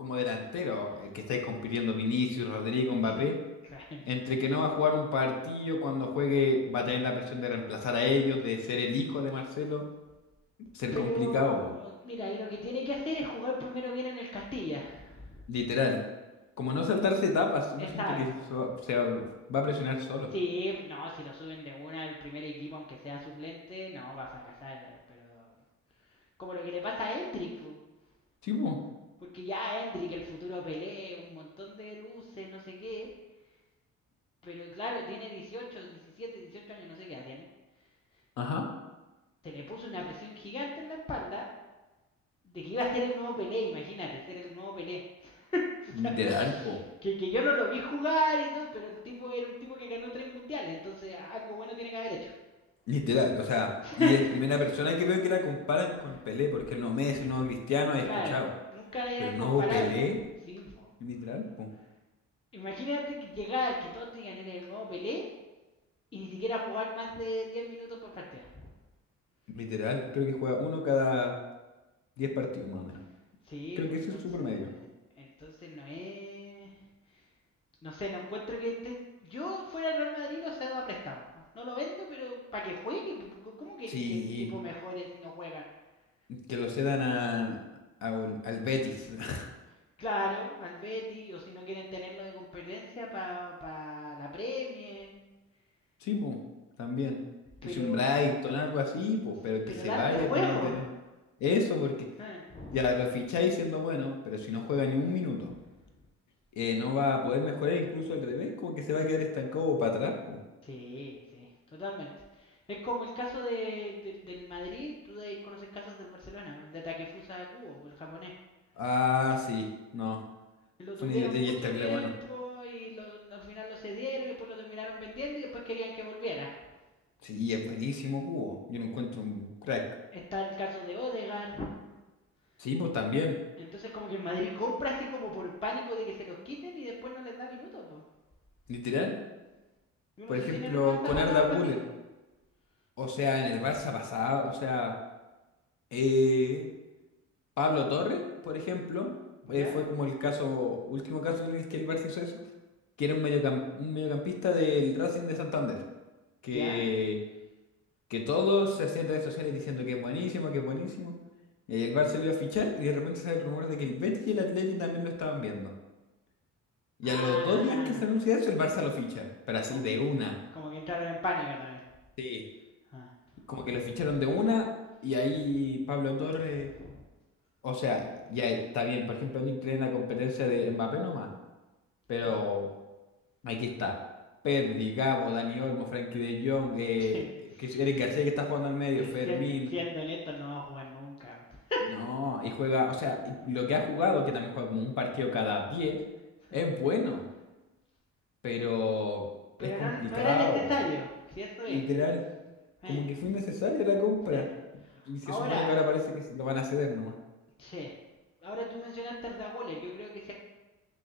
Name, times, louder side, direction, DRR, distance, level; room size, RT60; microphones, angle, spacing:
voice 1, 0.0-3.4 4.1-9.8 10.7-11.7 15.5-16.1 16.6-20.3 28.4-28.8 38.4-38.6 46.0-46.8 52.9-53.7 54.0-58.5 59.2-60.2 61.0-61.7 69.5-71.3 72.2-73.0 73.8-74.7 83.9-84.5 86.3-87.6 88.0-89.5 96.0-96.4 96.8-97.2 97.6-100.8 101.4-101.9 102.7-105.5 106.6-110.4 118.8-119.7 119.9-120.2 121.0-122.1 127.2-129.8 132.6-133.4 138.7-139.2 140.3-141.8 143.0-144.9 145.9-146.7 147.6-149.1 149.4-152.3 153.0-155.8 156.4-157.2 158.1-161.1 161.7-165.7 167.0-170.4 172.2-172.4 173.5-174.7 175.0-176.7 177.6-181.3 182.1-182.7 183.4-183.9 184.4-187.2 187.6-189.7 191.9-196.0 196.5-197.2 198.4-199.3 199.6-200.6 201.7-202.2 202.9-204.5 205.1-207.1, left 4 dB, 70° left, 3 dB, 0.6 m, -30 dB
voice 2, 3.7-4.1 10.9-15.4 17.8-18.5 20.3-25.5 26.4-27.8 29.2-33.1 34.4-37.4 39.4-41.5 42.5-45.9 46.3-46.8 47.0-52.3 53.8-54.3 58.0-58.4 58.7-60.0 60.5-60.9 62.5-65.3 66.1-68.7 73.4-73.8 74.1-74.8 75.2-76.7 77.8-79.0 79.2-81.2 81.5-85.7 90.0-95.2 97.6-98.1 99.7-100.8 102.2-102.8 110.6-112.1 112.4-118.3 120.8-126.5 130.3-131.7 133.6-138.0 140.2-141.7 149.5-149.8 156.5-156.9 167.0-168.0 169.7-169.8 170.2-171.8 172.9-173.1 176.8-177.0 182.2-182.4 187.1-187.3 187.6-188.1 188.9-191.4 191.7-191.8 196.4-196.6 199.6-201.8 202.8-203.0 204.3-204.5 204.9-205.7 207.6-207.9 208.4-210.3, left 1 dB, 20° left, -1 dB, 0.5 m, -36 dB
6.1 x 2.1 x 2.5 m, 1.1 s
cardioid pair, 90°, 30 cm